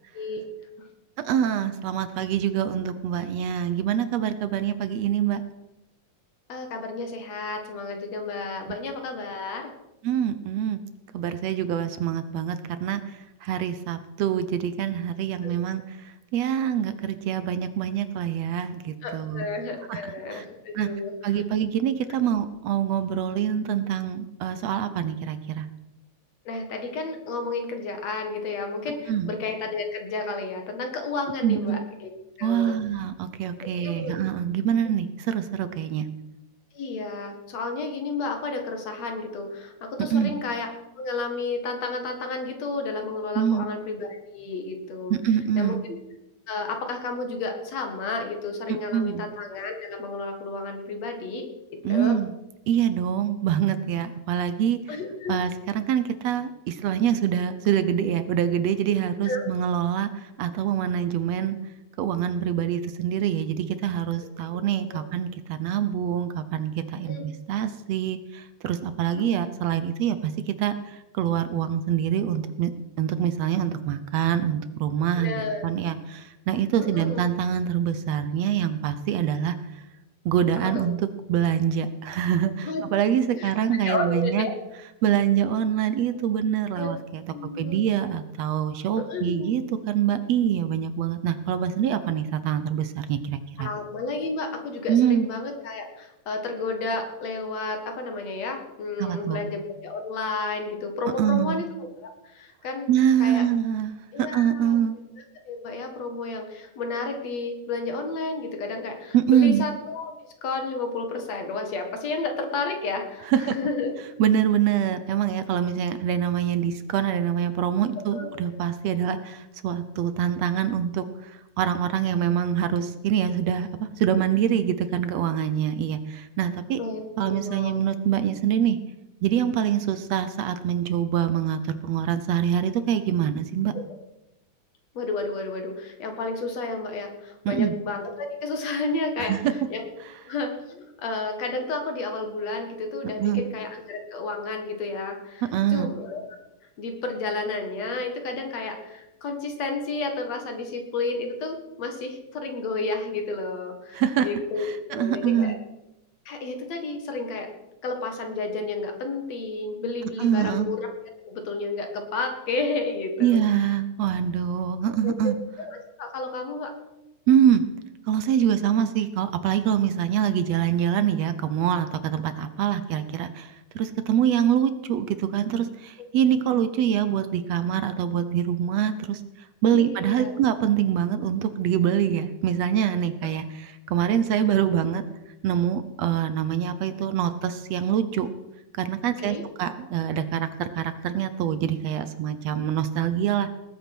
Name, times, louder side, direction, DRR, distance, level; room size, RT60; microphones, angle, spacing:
voice 1, 0.1-0.4 0.8-0.9 6.5-9.7 15.4-15.5 19.0-21.4 26.5-32.1 32.4-32.8 33.8-34.1 36.7-40.7 41.0-45.2 45.5-45.8 46.5-52.2 54.9-55.4 59.2-59.4 64.5-64.6 64.8-65.0 67.1-67.2 69.1-69.2 75.1-75.7 76.8-77.2 80.7-80.8 82.6-82.8 83.3-83.5 83.8-84.5 86.7-86.9 87.3-87.8 89.0-89.5 93.6-102.9 103.2-103.5 104.1-104.8 105.2-110.1 110.4-113.9 118.1-118.5 126.8-127.8 133.7-133.8 134.9-139.4 139.7-139.9 140.3-146.2 146.8-155.5 156.3-157.5 157.8-160.9 161.2-163.7 165.0-165.3 165.6-166.7 179.7-180.3 189.2-189.4 192.5-192.6, left 3 dB, 60° left, 5 dB, 3.0 m, -31 dB
voice 2, 1.2-5.4 10.0-10.8 11.1-15.8 16.3-19.5 19.9-20.0 20.3-20.4 20.8-20.9 21.2-25.7 29.1-29.3 31.4-31.8 32.4-36.1 40.0-40.4 43.4-43.7 45.1-45.8 48.7-49.2 51.8-52.3 52.7-54.8 55.3-61.6 62.0-72.7 73.0-79.6 80.3-81.0 81.3-84.5 85.0-87.2 87.6-93.7 94.9-95.3 99.0-99.5 101.2-101.6 102.9-104.0 104.3-105.0 109.1-109.7 113.3-113.6 114.2-126.8 127.2-128.8 129.2-133.7 137.5-137.7 139.2-139.4 143.2-143.4 145.5-145.9 153.9-154.3 154.9-155.6 160.2-160.7 163.2-165.4 167.3-167.6 168.1-179.2 179.6-185.0 185.4-188.3 188.8-193.6, right 9 dB, 70° right, 12 dB, 1.8 m, -25 dB
19.5 x 8.4 x 6.2 m, 0.96 s
omnidirectional pair, 3.4 m